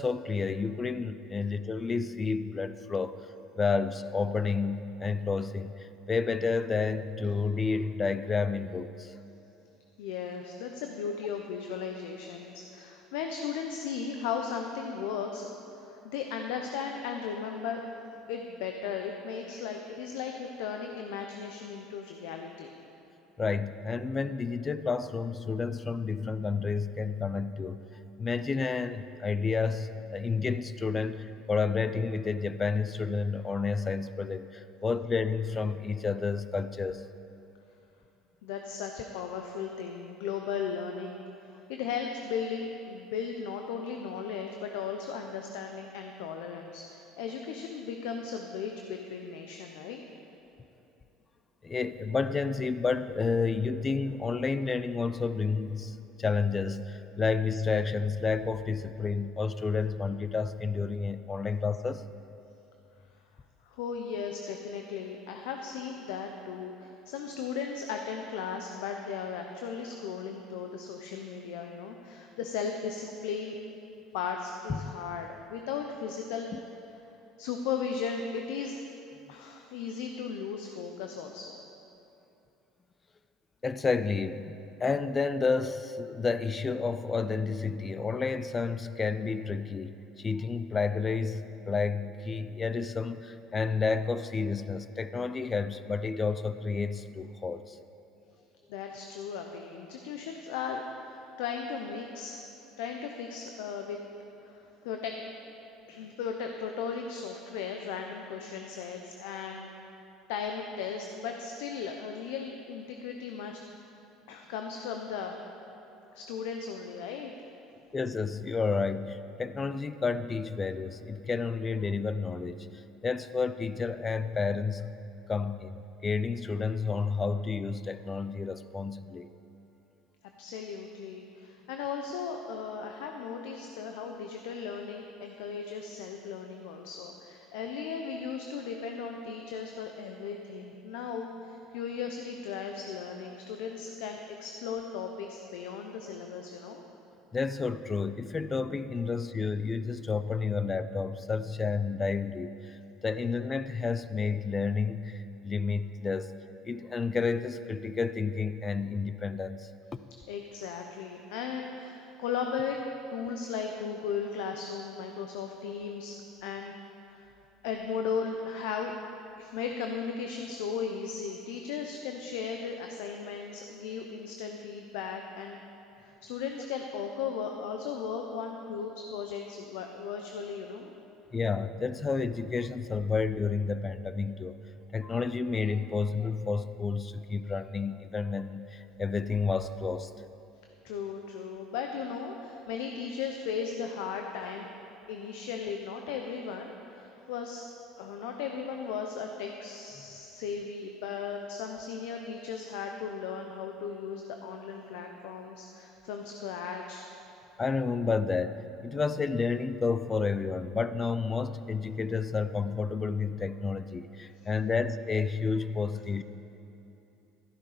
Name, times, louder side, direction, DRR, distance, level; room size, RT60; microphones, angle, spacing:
voice 1, 0.0-3.2 3.6-9.1 23.4-27.8 28.2-37.1 51.6-62.0 74.7-74.9 76.5-76.6 83.6-97.8 117.9-124.9 125.3-129.3 147.3-156.3 156.6-159.7 181.3-184.5 184.9-190.1 201.7-201.8 207.6-208.6 208.8-216.2, left 4 dB, 25° left, 13 dB, 0.5 m, -30 dB
voice 2, 10.0-15.5 15.8-17.8 18.3-22.7 38.4-50.0 63.6-73.6 74.1-76.5 77.4-78.8 79.3-81.5 98.7-102.4 102.8-104.0 104.4-105.2 105.9-109.7 110.3-113.6 114.3-115.4 116.1-117.3 130.4-146.8 160.3-162.8 163.1-166.7 167.1-167.2 167.6-168.9 169.4-175.6 176.0-180.9 190.8-194.7 195.1-197.6 198.0-207.0, left 6 dB, 85° left, 4 dB, 0.7 m, -36 dB
13.0 x 11.5 x 5.0 m, 2.9 s
supercardioid pair, 95°, 0 cm